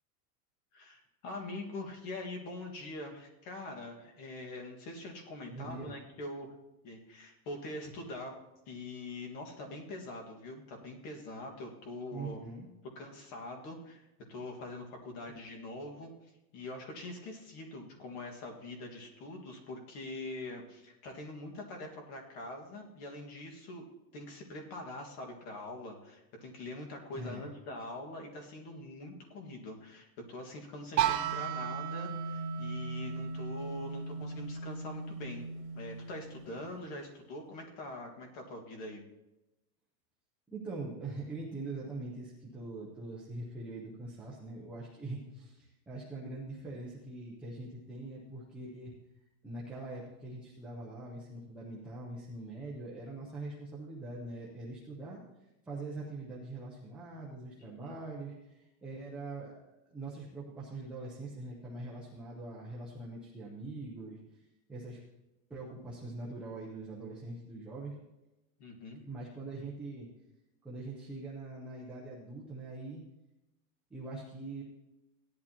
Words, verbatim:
Amigo, e aí, bom dia. Cara, é, não sei se eu tinha te Bom comentado, dia. né, que eu e aí, voltei a estudar e, nossa, tá bem pesado, viu? Tá bem pesado, eu tô, Uhum. tô cansado, eu tô fazendo faculdade de novo e eu acho que eu tinha esquecido de como é essa vida de estudos, porque tá tendo muita tarefa para casa e, além disso, tem que se preparar, sabe, para aula. Eu tenho que ler muita coisa É. antes da aula e tá sendo muito corrido. Eu tô assim ficando sem tempo pra nada e não tô, não tô conseguindo descansar muito bem. É, tu tá estudando, já estudou? Como é que tá, como é que tá a tua vida aí? Então, eu entendo exatamente isso que tu, tu se referiu aí do cansaço, né? Eu acho que, eu acho que uma grande diferença que, que a gente tem é porque naquela época que a gente estudava lá, o ensino fundamental, o ensino médio, era a nossa responsabilidade, né? Era estudar, fazer as atividades relacionadas, os Uhum, trabalhos, era nossas preocupações de adolescência, né? Que está mais relacionado a relacionamentos de amigos, essas preocupações natural aí dos adolescentes, dos jovens. uhum, Mas quando a gente, quando a gente chega na, na idade adulta, né, aí eu acho que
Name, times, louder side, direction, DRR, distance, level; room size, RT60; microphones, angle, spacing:
voice 1, 0.7-6.5 6.8-8.4 8.7-12.4 13.0-14.0 14.3-23.9 24.1-35.5 35.7-39.0 57.6-57.9 68.6-69.0, left 2 dB, 35° left, 2 dB, 1.8 m, -44 dB
voice 2, 5.5-6.0 12.1-12.7 27.1-27.4 40.5-49.0 49.4-55.2 55.6-59.6 59.8-64.4 64.7-65.0 65.5-68.0 69.1-70.1 70.6-73.0 73.9-74.6, right 2 dB, 5° right, -6 dB, 0.5 m, -43 dB
sound 1, 31.0-36.8, right 7 dB, 70° right, 1.3 m, -36 dB
16.5 x 11.0 x 2.9 m, 0.97 s
supercardioid pair, 165°, 49 cm